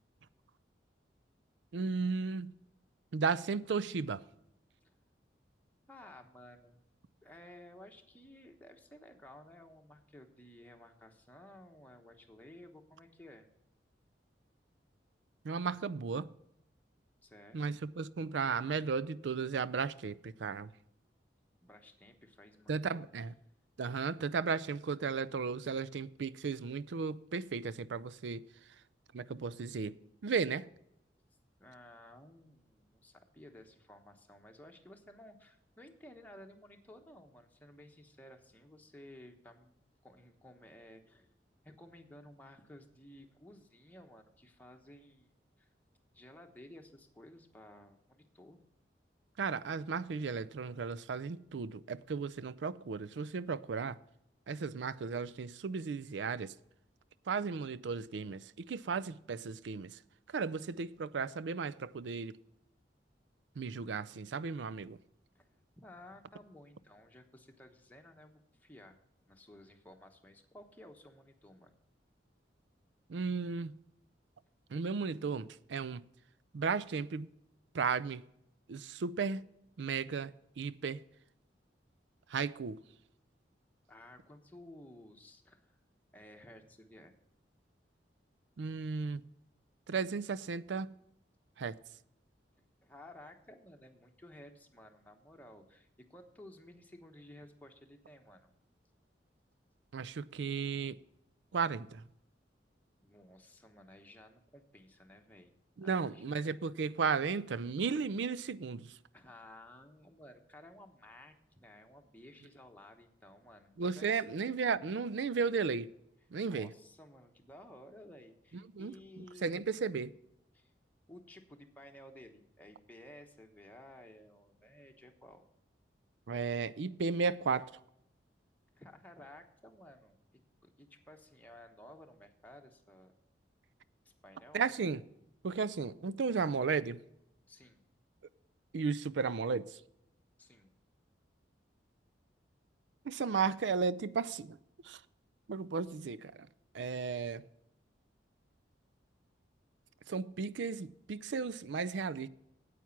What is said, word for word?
Hum, dá sempre Toshiba. Ah, mano, é, eu acho que deve ser legal, né? Uma marca de remarcação, é white label, como é que é? É uma marca boa. Certo? Mas se eu fosse comprar a melhor de todas é a Brastemp, cara. Brastemp faz Tanto a, mangá? é, aham, tanto a Brastemp quanto a Electrolux, elas têm pixels muito perfeitos, assim, pra você, como é que eu posso dizer? Ver, né? Ah, não sabia dessa informação, mas eu acho que você não, não entende nada de monitor, não, mano. Sendo bem sincero assim, você tá me co- em- com- é, recomendando marcas de cozinha, mano, que fazem geladeira e essas coisas para monitor. Cara, as marcas de eletrônica, elas fazem tudo. É porque você não procura. Se você procurar, essas marcas, elas têm subsidiárias que fazem monitores gamers e que fazem peças gamers. Cara, você tem que procurar saber mais pra poder me julgar assim, sabe, meu amigo? Ah, tá bom então. Já que você tá dizendo, né, eu vou confiar nas suas informações. Qual que é o seu monitor, mano? Hum, o meu monitor é um Brastemp Prime Super Mega Hiper Haiku. Ah, quantos é, hertz ele é? Hum, trezentos e sessenta Hz. Caraca, mano, é muito hertz, mano, na moral. E quantos milissegundos de resposta ele tem, mano? Acho que quarenta. Nossa, mano, aí já não compensa, né, velho? Aí. Não, mas é porque quarenta mili, milissegundos. Ah, mano, o cara é uma máquina, é uma besta exaulada, então, mano. Então deve Você ser. nem vê, a- não, nem vê o delay. Nem vê. Nossa, mano, que da hora, velho. Uhum, não consegue nem E perceber. o tipo de painel dele? É I P S, é V A, é O L E D, é qual? É I P sessenta e quatro. Caraca, mano. E, e, tipo assim, é nova no mercado essa, esse É painel? assim, porque assim, então os AMOLED Sim, e os Super AMOLEDs, sim. essa marca ela é tipo assim. Como é que eu posso dizer, cara? É, são pixels, pixels mais realistas.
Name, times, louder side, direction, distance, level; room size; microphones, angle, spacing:
voice 1, 1.7-2.5 3.1-4.2 15.4-16.3 17.5-20.7 22.7-23.3 23.8-28.4 29.1-30.0 30.2-30.6 49.4-54.0 54.5-56.5 57.3-60.0 60.3-62.4 63.6-65.0 73.1-73.7 74.7-76.0 76.5-77.3 77.7-78.2 78.7-79.4 79.8-80.3 80.6-81.0 82.3-82.8 88.6-89.2 89.9-90.9 91.6-91.8 99.9-101.0 101.5-102.0 105.8-108.9 113.8-115.9 116.3-116.7 118.7-120.1 126.3-127.7 134.5-135.0 135.4-137.0 138.7-139.8 143.1-144.6 144.8-145.0 145.5-146.3 146.7-147.4 150.1-152.3, right 5 dB, 80° right, 0.4 m, -34 dB
voice 2, 5.9-6.8 7.2-13.5 17.2-17.8 21.6-23.0 31.6-39.7 40.0-41.3 41.6-45.3 45.6-45.7 46.1-48.6 65.3-69.0 69.3-71.7 83.9-85.8 86.1-87.1 92.8-98.5 103.0-105.5 105.8-106.2 109.1-114.4 116.5-119.6 120.5-120.7 121.1-125.4 128.7-133.1 134.0-134.6 137.5-137.8 140.4-140.7 143.3-143.5, left 1 dB, 10° left, 1.1 m, -55 dB
9.2 x 8.5 x 5.8 m
head